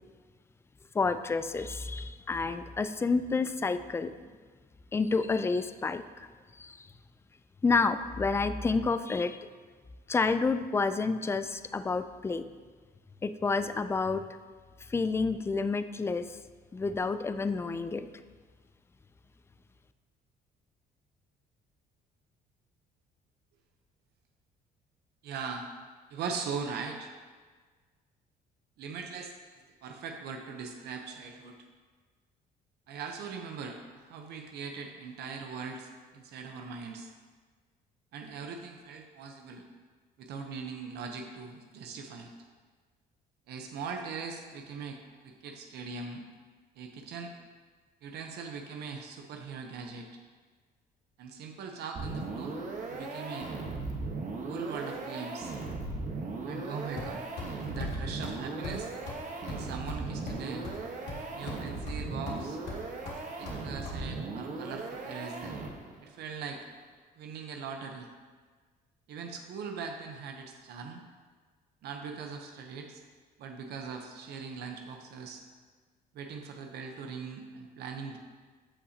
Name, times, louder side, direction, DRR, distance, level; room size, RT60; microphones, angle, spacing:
voice 1, 0.9-4.1 4.9-6.3 6.6-6.8 7.6-9.4 10.1-12.4 13.2-14.2 14.9-16.3 16.7-18.1, left 4 dB, 15° left, 11 dB, 0.4 m, -29 dB
voice 2, 25.2-25.7 26.1-27.1 28.8-29.3 29.8-31.6 32.9-33.8 34.1-37.1 38.1-39.6 40.2-42.3 43.5-46.2 46.8-47.3 48.0-50.1 51.2-52.6 52.9-53.5 54.5-55.5 56.5-57.2 57.6-58.9 59.4-60.7 61.3-62.6 63.4-65.6 66.0-66.6 67.2-68.1 69.1-71.0 71.8-73.0 73.4-75.4 76.1-78.2, right 5 dB, 75° right, 3 dB, 0.9 m, -40 dB
sound 1, 52.0-66.0, right 3 dB, 50° right, 1.3 m, -38 dB
sound 2, 57.0-57.5 57.8-58.0 58.2-58.4 58.6-58.8 59.1-59.2 59.5-60.8 61.1-61.6 61.9-62.4 62.7-64.0, left 4 dB, 80° left, 2.2 m, -40 dB
14.0 x 5.6 x 2.8 m, 1.5 s
cardioid pair, 110°, 17 cm